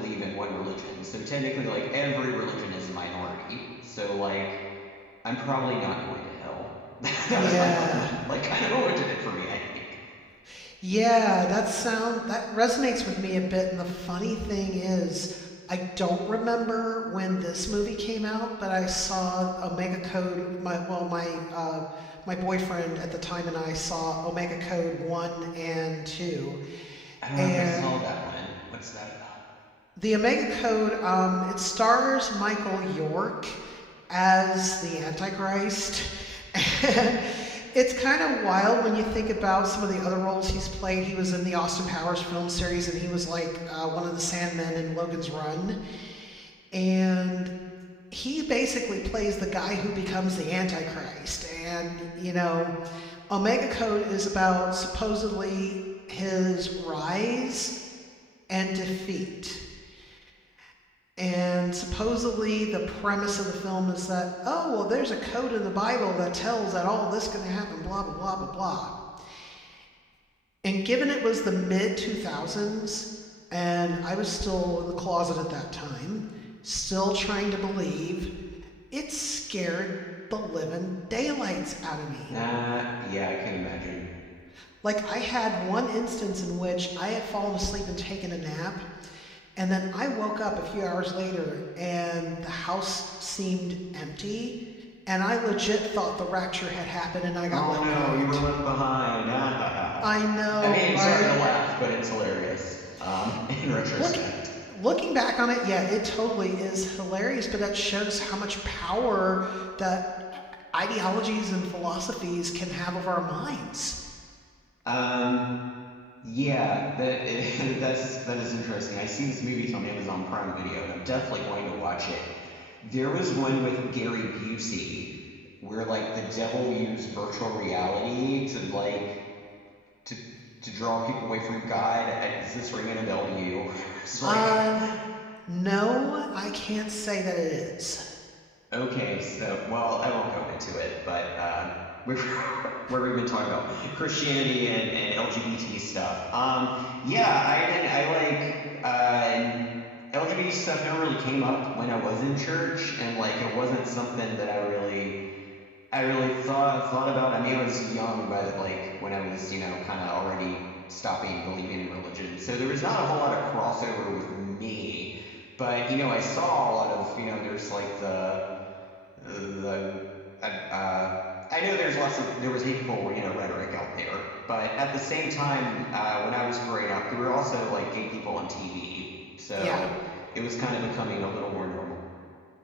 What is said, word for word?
believe in one religion, so technically, like, every religion is a minority, so, like, I'm probably not going to hell. Yeah. Like, kind of what did it for me, I think. Yeah, that sound, that resonates with me a bit, and the funny thing is, I don't remember when this movie came out, but I saw Omega Code, my, well, my, uh, my boyfriend at the time and I saw Omega Code one and two. I don't know if I saw that one. What's that about? The Omega Code, um, it stars Michael York as the Antichrist. And it's kind of wild when you think about some of the other roles he's played. He was in the Austin Powers film series, and he was like uh, one of the Sandmen in Logan's Run. And he basically plays the guy who becomes the Antichrist. And, you know, Omega Code is about supposedly his rise and defeat. And supposedly the premise of the film is that, oh, well, there's a code in the Bible that tells that all this is going to happen, blah, blah, blah, blah, blah. And given it was the mid two thousands, and I was still in the closet at that time, still trying to believe, it scared the living daylights out of me. Uh, yeah, I can imagine. Like, I had one instance in which I had fallen asleep and taken a nap, and then I woke up a few hours later and the house seemed empty, and I legit thought the rapture had happened and I got oh, left behind. Oh no, you were left behind. I know. I mean, sorry to laugh, but it's hilarious um, in retrospect. Look, looking back on it, yeah, it totally is hilarious, but that shows how much power that ideologies and philosophies can have over our minds. Um... Yeah, that is, that's, that is interesting. I see this movie on Amazon Prime Video, and I'm definitely going to watch it. There was one with Gary Busey, where, like, the devil used virtual reality to, like, to to draw people away from God. Is this ringing a bell to you? Like, uh, no, I can't say that it is. Okay, so, well, I won't go into it, but, uh... where we've been talking about Christianity and, and L G B T stuff. Um, yeah, I I like uh, L G B T stuff never really came up when I was in church, and like it wasn't something that I really I really thought thought about. I mean, I was young, but like when I was you know kind of already stopping believing in religion, so there was not a whole lot of crossover with me. But you know, I saw a lot of you know there's like the the uh. I know there's lots of, there was hateful, you know, rhetoric out there, but at the same time, uh, when I was growing up, there were also, like, gay people on T V, so yeah. It was kind of becoming a little more normal.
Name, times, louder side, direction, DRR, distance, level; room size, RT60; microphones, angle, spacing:
voice 1, 0.0-4.5 5.2-6.7 7.0-9.7 27.2-29.4 82.3-84.1 97.5-100.1 100.6-104.3 114.8-115.5 116.2-125.0 125.6-129.2 130.1-130.2 130.6-134.4 134.8-134.9 138.7-141.7 142.0-149.6 150.1-155.5 155.9-160.6 160.9-168.4 169.2-170.0 170.4-171.1 171.5-179.0 179.4-179.9 180.3-181.9, equal, 15° left, -2 dB, 1.6 m, -29 dB
voice 2, 7.3-8.1 10.5-27.9 30.0-33.8 34.1-47.5 48.1-55.8 56.1-57.7 58.5-59.6 59.9-60.2 60.6-60.7 61.2-68.9 69.2-69.8 70.6-73.0 73.5-76.3 76.6-78.3 78.9-79.9 80.3-82.3 84.5-88.7 89.0-94.5 95.1-98.5 100.0-101.3 103.0-103.4 103.9-104.1 104.7-110.0 110.3-110.4 110.7-113.9 134.2-134.8 135.5-138.2 179.6-179.9, equal, ahead, 0 dB, 1.0 m, -28 dB
11.0 x 8.5 x 6.3 m, 2.1 s
head